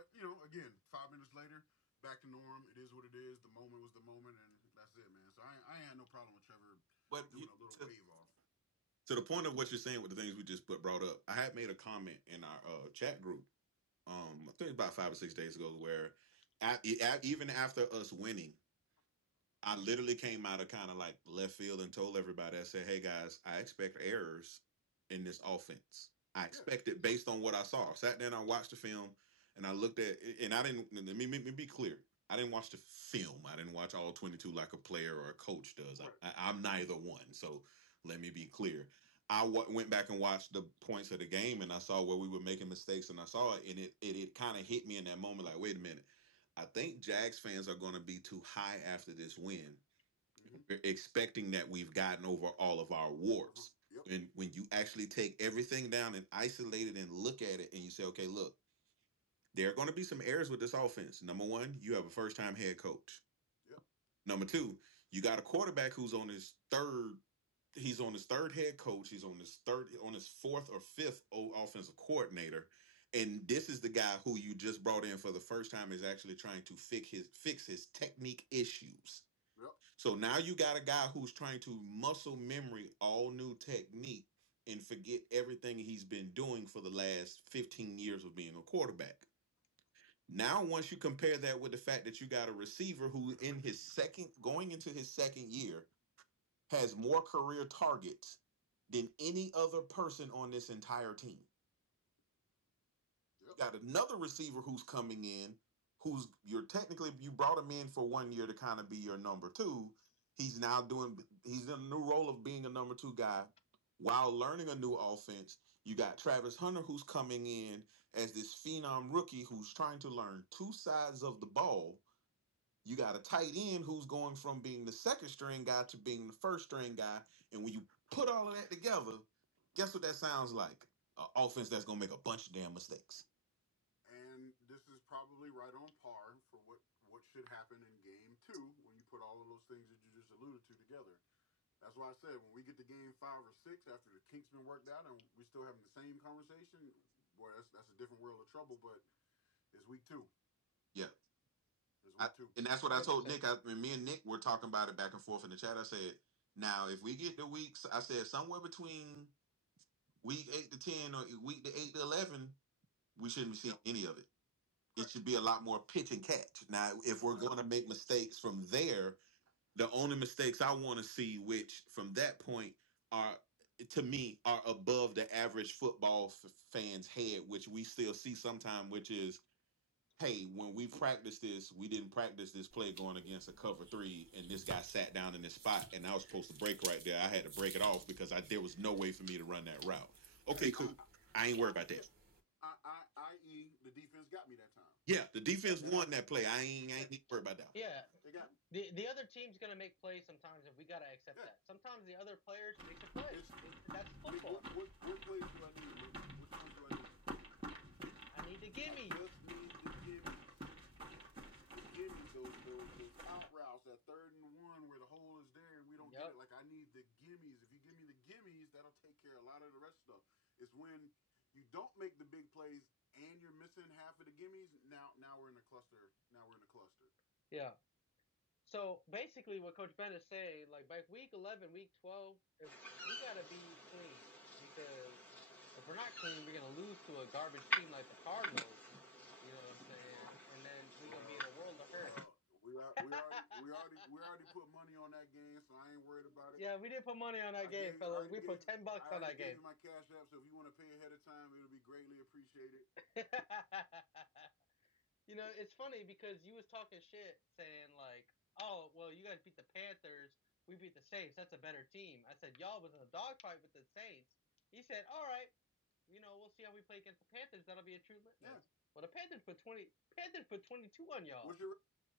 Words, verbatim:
You know, again, five minutes later, back to norm. It is what it is. The moment was the moment, and that's it, man. So I, I ain't had no problem with Trevor but doing you, a little to, wave off. To the point of what you're saying with the things we just put brought up, I had made a comment in our uh, chat group, um, I think about five or six days ago, where at, at, even after us winning, I literally came out of kind of like left field and told everybody, I said, hey, guys, I expect errors in this offense. I expect it based on what I saw. I sat there and I watched the film. And I looked at it, and I didn't, let me, let me be clear. I didn't watch the film. I didn't watch all twenty-two like a player or a coach does. I, I, I'm neither one. So let me be clear. I w- went back and watched the points of the game, and I saw where we were making mistakes, and I saw it, and it, it, it kind of hit me in that moment like, wait a minute. I think Jags fans are going to be too high after this win, mm-hmm. We're expecting that we've gotten over all of our warts. Yep. And when you actually take everything down and isolate it and look at it, and you say, okay, look, there are going to be some errors with this offense. Number one, you have a first-time head coach. Yep. Number two, you got a quarterback who's on his third. He's on his third head coach. He's on his third, on his fourth or fifth offensive coordinator, and this is the guy who you just brought in for the first time is actually trying to fix his fix his technique issues. Yep. So now you got a guy who's trying to muscle memory all new technique and forget everything he's been doing for the last fifteen years of being a quarterback. Now, once you compare that with the fact that you got a receiver who in his second, going into his second year, has more career targets than any other person on this entire team. Yep. You got another receiver who's coming in, who's you're technically, you brought him in for one year to kind of be your number two. He's now doing, he's in a new role of being a number two guy while learning a new offense. You got Travis Hunter, who's coming in as this phenom rookie who's trying to learn two sides of the ball. You got a tight end who's going from being the second string guy to being the first string guy. And when you put all of that together, guess what that sounds like? An offense that's going to make a bunch of damn mistakes. And this is probably right on par for what, what should happen in game two when you put all of those things that you just alluded to together. That's why I said when we get to game five or six after the kinks been worked out and we're still having the same conversation, boy, that's that's a different world of trouble. But it's week two. Yeah, it's week I, two, and that's what I told Nick. I, when me and Nick were talking about it back and forth in the chat, I said, "Now if we get to weeks, I said somewhere between week eight to ten or week to eight to eleven, we shouldn't be seeing any of it. It should be a lot more pitch and catch. Now, if we're going to make mistakes from there." The only mistakes I want to see, which from that point are, to me, are above the average football f- fan's head, which we still see sometimes, which is, hey, when we practice this, we didn't practice this play going against a cover three, and this guy sat down in this spot, and I was supposed to break right there. I had to break it off because I, there was no way for me to run that route. Okay, cool. I ain't worried about that. I, I, I E, the defense got me that time. Yeah, the defense won that play. I ain't, I ain't worried about that. Yeah, they got me. The the other team's gonna make plays sometimes, and we gotta accept yeah. that. Sometimes the other players make the plays. That's football. What, what, what plays do I need? Which ones do I need? I need the gimme. I just need the gimme. The gimme, those, those, those out routes, that third and one where the hole is there and we don't yep. get it. Like I need the gimmies. If you give me the gimmies, that'll take care of a lot of the rest of stuff. It's when you don't make the big plays and you're missing half of the gimmies. Now, now we're in a cluster. Now we're in a cluster. Yeah. So basically, what Coach Ben is saying, like by week eleven, week twelve, if we gotta be clean because if we're not clean, we're gonna lose to a garbage team like the Cardinals. You know what I'm saying? And then we're gonna be in a world of hurt. Uh, we, are, we already we already we already put money on that game, so I ain't worried about it. Yeah, we did put money on that I game, gave, fellas. We gave, put ten bucks I on that game. I gave you my cash app, so if you want to pay ahead of time, it'll be greatly appreciated. You know, it's funny because you was talking shit, saying like, "Oh, well, you guys beat the Panthers, we beat the Saints. That's a better team." I said, "Y'all was in a dogfight with the Saints." He said, "All right, you know, we'll see how we play against the Panthers. That'll be a true litmus." Yeah. Well, the Panthers put twenty. Panthers put twenty-two on y'all. What's your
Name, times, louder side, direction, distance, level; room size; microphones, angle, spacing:
voice 1, 0.0-1.6 2.0-6.8 7.3-8.3 26.5-26.7 36.0-36.2 50.4-50.6 53.6-53.7 53.9-54.0 63.6-63.8 79.6-79.7 103.4-103.6 134.0-141.2 141.8-147.1 147.3-149.0 149.7-150.3 152.0-152.5 163.6-163.8 164.9-165.1 167.3-167.5 190.5-190.9 191.6-192.0 192.6-195.0 195.6-196.1 196.9-197.1 198.2-198.6 201.3-201.5 203.3-203.5 204.2-206.1 206.4-207.2 208.9-210.5 211.7-220.2 220.6-221.1 221.5-222.9 223.1-227.1 240.0-240.4 241.0-241.5 241.9-246.6 247.6-248.6 249.0-252.8 268.4-268.6 271.4-271.7, left 5 dB, 90° left, 0.7 m, -54 dB
voice 2, 7.1-7.5 7.8-7.9 9.1-13.4 14.1-16.1 16.6-18.5 19.6-24.6 25.1-26.1 26.3-29.1 29.6-32.0 32.3-37.6 38.0-38.9 39.3-46.0 46.6-49.8 50.7-53.7 54.1-58.5 59.5-63.2 64.3-64.8 65.1-67.2 67.7-72.6 73.1-79.2 80.0-84.2 84.7-89.1 90.0-95.8 96.7-98.4 98.9-101.4 103.6-105.6 106.0-109.9 110.4-113.5 114.0-115.5 115.9-117.8 118.1-122.0 122.9-127.2 127.5-127.8 128.1-129.2 129.8-130.8 131.2-133.2 150.9-151.1 152.2-152.3 152.6-156.2 156.6-159.3 160.2-162.5 163.2-164.1 165.0-169.2 169.8-172.7 173.1-173.4 173.9-179.4 180.2-190.1 190.5-190.9 191.3-192.0 195.1-197.1 197.3-197.7, right 5 dB, 65° right, 0.6 m, -40 dB
voice 3, 152.9-153.4 197.7-198.1 198.7-203.4 203.9-204.6 208.3-209.1 216.0-216.3 227.5-227.8 228.7-232.7 233.0-234.2 234.6-235.2 235.9-238.8 239.4-242.1 243.1-244.1 246.6-249.6 253.2-254.5 255.3-258.2 258.6-259.4 259.7-260.3 260.7-264.2 264.7-265.5 266.1-268.6 269.0-269.9 270.2-271.5, left 4 dB, 30° left, 0.5 m, -50 dB
sound 1, 182.7-192.4, right 5 dB, 45° right, 1.2 m, -54 dB
sound 2, 202.7-213.5, right 1 dB, 25° right, 1.4 m, -52 dB
sound 3, 232.6-242.2, equal, 10° left, 1.0 m, -49 dB
7.3 x 2.6 x 2.5 m
head